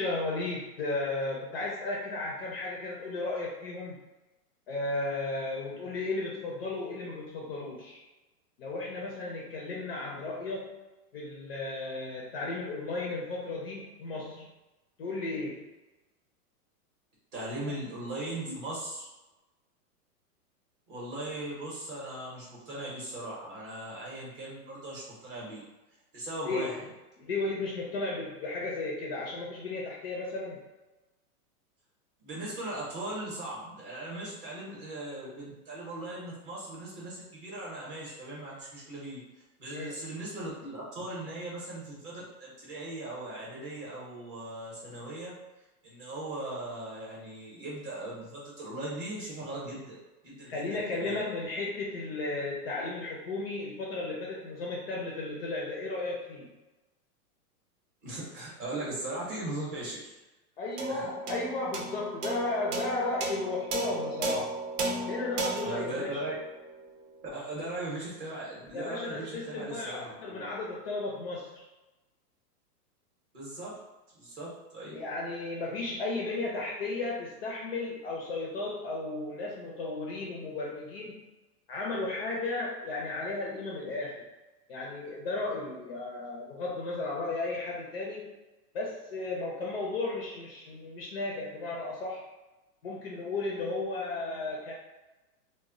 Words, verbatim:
يا وليد، آه، كنت عايز اسالك كده عن كام حاجه كده تقول لي رايك فيهم. آه، وتقول لي ايه اللي بتفضله وايه اللي ما بتفضلوش. لو احنا مثلا اتكلمنا عن رايك في التعليم الاونلاين الفتره دي في مصر، تقول لي ايه؟ التعليم الاونلاين في مصر. والله بص انا مش مقتنع بيه الصراحه، انا ايا كان برضه مش مقتنع بيه لسبب ليه؟ واحد. ليه وليد مش مقتنع بحاجه زي كده؟ عشان ما فيش بنيه تحتيه مثلا؟ بالنسبه للاطفال صعب، انا ماشي التعليم آه، بالتعليم اونلاين في مصر بالنسبه للناس الكبيره انا ماشي تمام ما عنديش مشكله فيه. بس امم بالنسبه للاطفال ان هي مثلا في فتره ابتدائيه او اعداديه او آه، ثانويه، ان هو يعني يبدا بفتره الاونلاين دي شايفها غلط جدا جدا خليني جدا كمان. اكلمك من حته التعليم الحكومي الفتره اللي فاتت، نظام التابلت اللي طلع ده، ايه رايك فيه؟ اقول لك الصراحه في نظام فاشل. ايوه ايوه بالظبط، ده ده راي محترم بصراحه. لان انا برضه ده رايي ده فاشل. رايي، ده رايي مفيش اجتماع، يا ده باشا، رايي ده مفيش اجتماع السيستم عليه ضيع الصراحه. اكتر من عدد الطلبه في مصر. بالظبط بالظبط ايوه. يعني مفيش اي بنيه تحتيه تستحمل، او سيطات او ناس مطورين ومبرمجين عملوا حاجه يعني عليها القيمه من الاخر. يعني ده رايي، يعني بغض النظر عن راي اي حد تاني. بس مو- كان موضوع مش مش مش ناجح بمعنى اصح. ممكن نقول ان هو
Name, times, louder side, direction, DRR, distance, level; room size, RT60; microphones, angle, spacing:
voice 1, 0.0-4.0 4.7-8.0 8.6-10.8 11.1-14.5 15.0-15.6 17.7-17.8 18.5-18.6 26.5-26.7 27.2-30.6 39.7-40.0 50.5-56.5 60.6-64.5 65.1-66.2 68.7-71.6 74.9-81.2 81.7-84.3 84.7-88.3 88.7-92.2 92.8-94.7, left 2 dB, 40° left, -3 dB, 0.4 m, -34 dB
voice 2, 17.3-19.1 20.9-25.6 26.1-26.8 32.2-39.2 39.6-45.4 45.8-50.0 50.2-51.2 58.0-60.1 60.9-61.1 65.6-66.3 67.3-70.5 73.3-73.8 74.1-75.0, right 1 dB, 25° right, -6 dB, 0.7 m, -39 dB
cauldron sounding, 60.8-67.4, right 3 dB, 75° right, 0.7 m, -35 dB
2.1 x 2.0 x 3.5 m, 1.1 s
hypercardioid pair, 155°, 46 cm